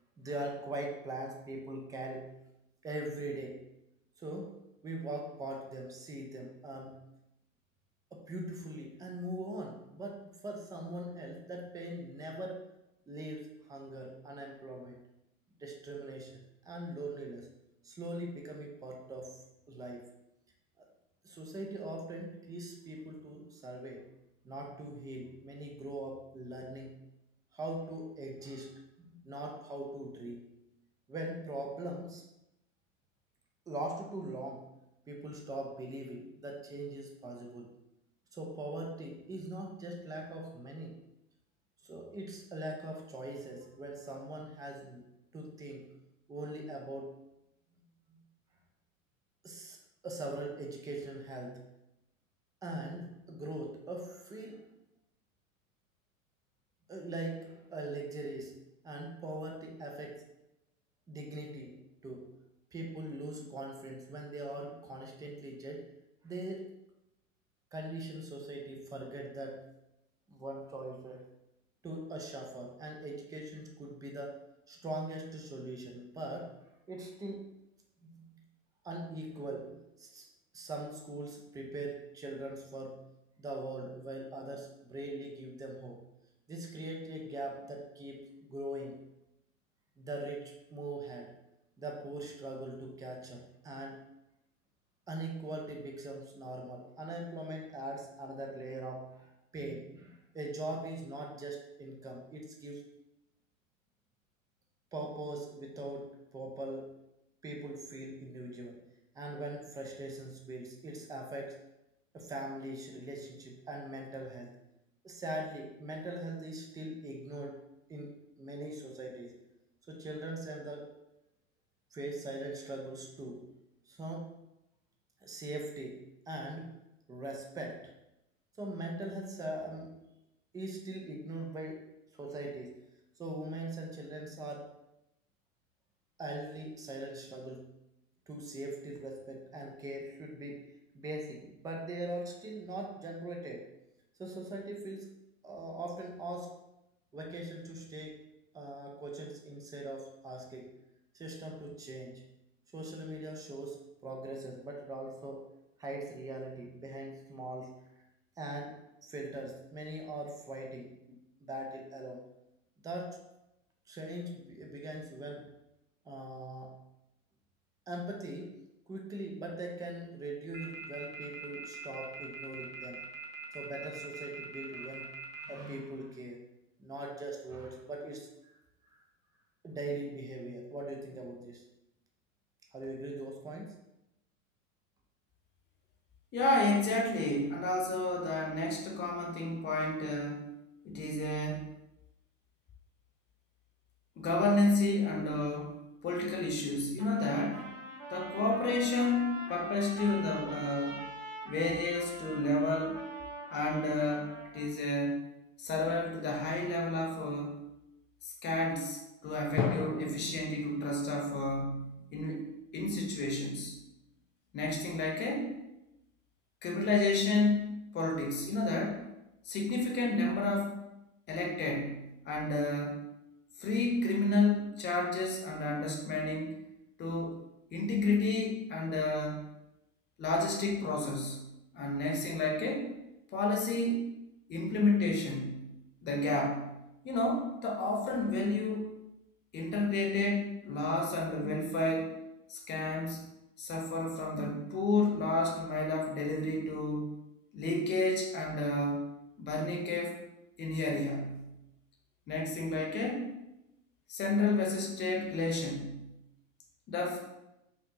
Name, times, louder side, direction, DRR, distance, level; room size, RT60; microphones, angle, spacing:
voice 1, 0.2-2.3 2.8-3.6 4.2-7.0 8.1-12.6 13.1-15.0 15.6-17.5 17.8-19.4 19.7-20.0 20.8-20.9 21.2-24.1 24.4-27.0 27.5-30.5 31.1-32.2 33.7-34.7 35.1-37.7 38.3-41.0 41.8-45.0 45.3-45.9 46.3-47.2 47.7-48.2 49.4-49.8 50.0-51.7 52.6-54.6 56.9-60.3 61.1-62.3 62.7-65.9 66.2-66.7 67.7-69.7 70.3-71.2 71.8-74.4 74.7-76.5 76.9-77.4 78.0-78.4 78.8-80.3 80.5-83.0 83.4-86.0 86.5-89.0 90.0-91.3 91.8-94.1 95.1-102.8 104.9-106.9 107.4-108.8 109.1-111.6 112.1-114.5 115.0-117.6 117.9-119.4 119.9-120.9 121.9-123.5 123.9-124.3 125.2-126.8 127.1-127.9 128.6-130.0 130.5-131.9 132.2-132.8 133.2-134.7 136.2-137.7 138.3-140.7 140.9-143.7 144.2-145.1 145.4-146.6 147.1-148.2 148.5-150.7 151.1-152.2 152.7-155.5 155.8-157.8 158.4-162.2 162.8-163.2 163.9-165.5 166.1-166.8 167.9-168.6 168.9-173.1 173.5-176.4 176.8-178.5 179.6-181.6 182.7-183.8, right 1 dB, 10° right, 2 dB, 0.4 m, -42 dB
sound 1, 170.5-175.4, right 5 dB, 70° right, 0.9 m, -43 dB
voice 2, 186.3-190.4 190.8-191.6 194.2-195.7 196.0-197.6 198.1-201.0 201.4-203.0 203.5-205.2 205.6-207.6 208.2-212.4 212.7-213.7 214.5-215.5 216.6-219.0 219.4-220.8 221.3-223.0 223.6-226.5 227.0-227.4 227.7-229.5 230.2-231.5 231.7-232.9 233.3-234.0 234.5-235.7 236.0-236.8 237.0-238.9 239.5-242.1 242.5-243.3 243.6-247.2 247.5-249.0 249.4-250.2 250.6-251.5 252.3-253.3 254.1-256.1 256.9-257.2, left 2 dB, 25° left, 0 dB, 0.9 m, -31 dB
Trumpet, 197.0-204.7, right 2 dB, 40° right, 1.3 m, -44 dB
Drum, 209.6-213.3, left 7 dB, 65° left, 0.6 m, -38 dB
4.6 x 2.6 x 2.7 m, 0.88 s
hypercardioid pair, 95°, 41 cm